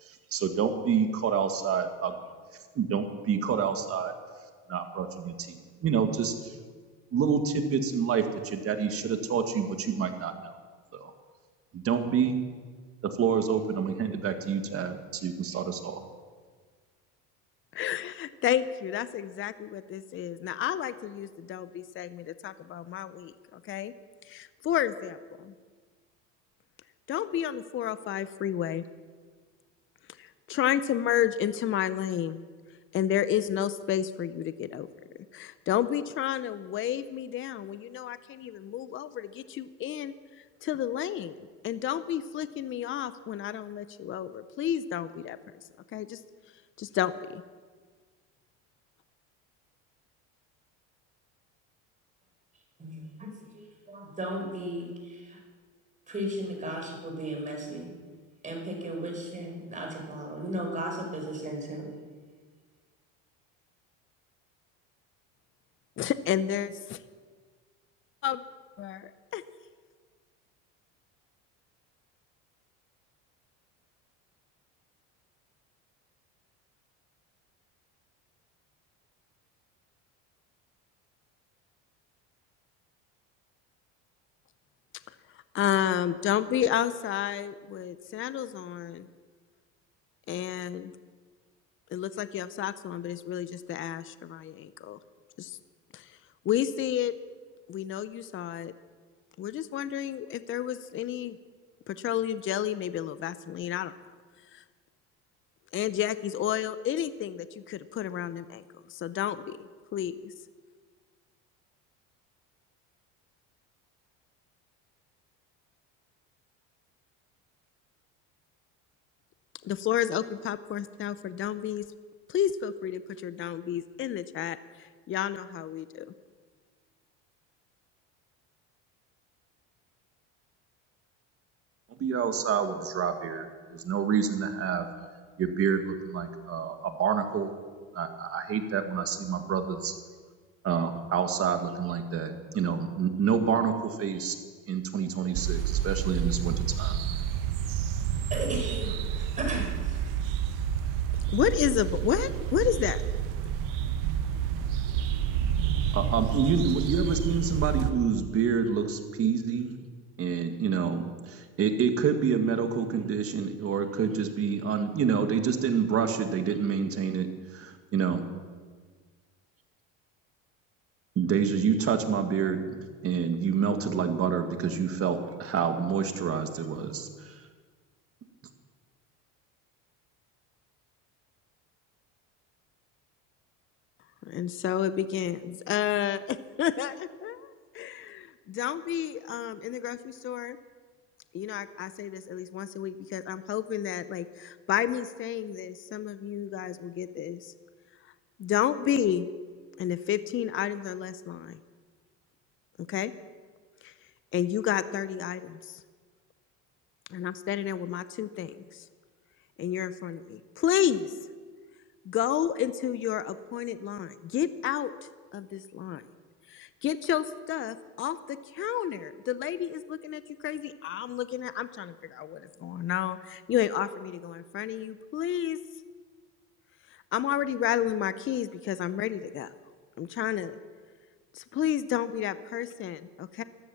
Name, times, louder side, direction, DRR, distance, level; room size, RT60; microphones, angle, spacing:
voice 1, 0.3-2.1 2.8-4.1 4.7-6.5 7.1-10.5 11.0-11.1 11.7-12.4 13.2-16.0 132.0-133.5 133.7-134.9 135.4-137.5 137.9-139.9 140.6-143.7 144.0-144.4 144.7-147.0 155.9-159.7 160.2-167.3 167.5-168.2 171.2-172.8 173.0-177.3, right 7 dB, 40° right, 7 dB, 1.9 m, -28 dB
voice 2, 17.7-23.9 24.3-25.5 27.1-28.9 30.2-32.4 32.9-34.9 35.3-40.1 40.6-41.4 41.6-45.4 45.9-46.2 46.8-47.4 66.0-67.0 68.2-68.4 68.8-69.4 85.5-89.1 90.3-90.9 91.9-95.0 95.4-95.6 95.9-96.1 96.4-97.1 97.7-98.7 99.4-101.4 101.9-103.9 104.5-104.6 105.7-108.6 108.9-109.6 109.9-110.3 119.6-121.9 122.3-126.1 151.3-153.0 184.2-190.6 191.3-197.5 198.4-199.3 199.8-201.6 202.8-203.1 203.8-203.9 204.3-205.8 207.1-208.8 209.6-211.1 212.0-214.9 215.3-216.0 216.5-225.6 227.1-229.5 230.0-230.6 231.3-233.4, left 11 dB, 35° left, 15 dB, 0.7 m, -31 dB
voice 3, 52.8-53.3 53.9-55.4 56.1-57.9 58.4-61.9 148.3-150.1, right 1 dB, 20° right, 2 dB, 5.2 m, -35 dB
sound 1, 145.3-157.9, right 9 dB, 70° right, 1.3 m, -29 dB
14.0 x 13.5 x 7.2 m, 1.5 s
supercardioid pair, 105°, 34 cm